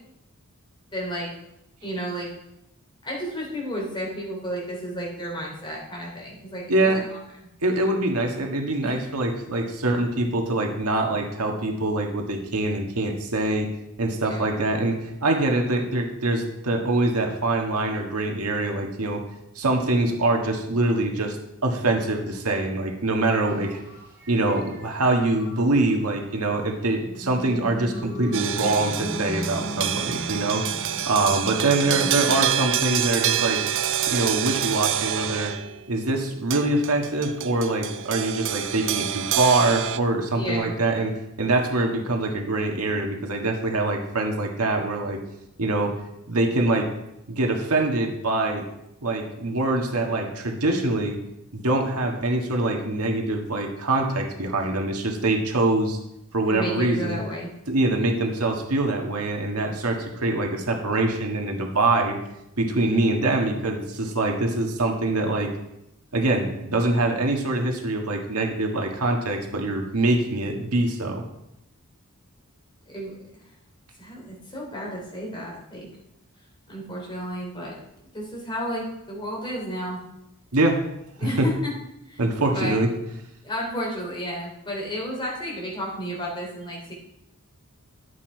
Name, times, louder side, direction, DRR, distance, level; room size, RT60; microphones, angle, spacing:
voice 1, 0.9-1.3 1.8-2.3 3.0-7.0 8.8-9.0 14.2-14.4 40.3-40.7 56.5-57.5 72.9-73.1 74.0-75.9 76.7-77.8 78.1-80.0 81.2-81.7 82.1-82.2 82.5-82.8 83.4-86.9, equal, 20° left, -3 dB, 3.3 m, -32 dB
voice 2, 6.7-7.0 7.6-13.7 14.0-19.2 19.5-21.4 21.6-23.8 24.3-30.6 31.0-33.6 34.1-35.5 35.9-41.1 41.4-45.2 45.6-45.9 46.3-46.9 47.3-48.6 49.0-51.2 51.5-56.0 56.3-57.2 57.7-62.2 62.6-65.5 66.1-71.2 80.5-80.8 81.2-81.5 82.2-82.9, right 2 dB, 85° right, 2 dB, 1.7 m, -24 dB
sound 1, 23.5-24.9 25.2-26.2 27.0-32.4, left 1 dB, 10° right, 4.1 m, -36 dB
sound 2, 28.3-35.8 36.5-40.0, right 10 dB, 60° right, 0.5 m, -27 dB
11.5 x 8.4 x 4.6 m, 0.86 s
head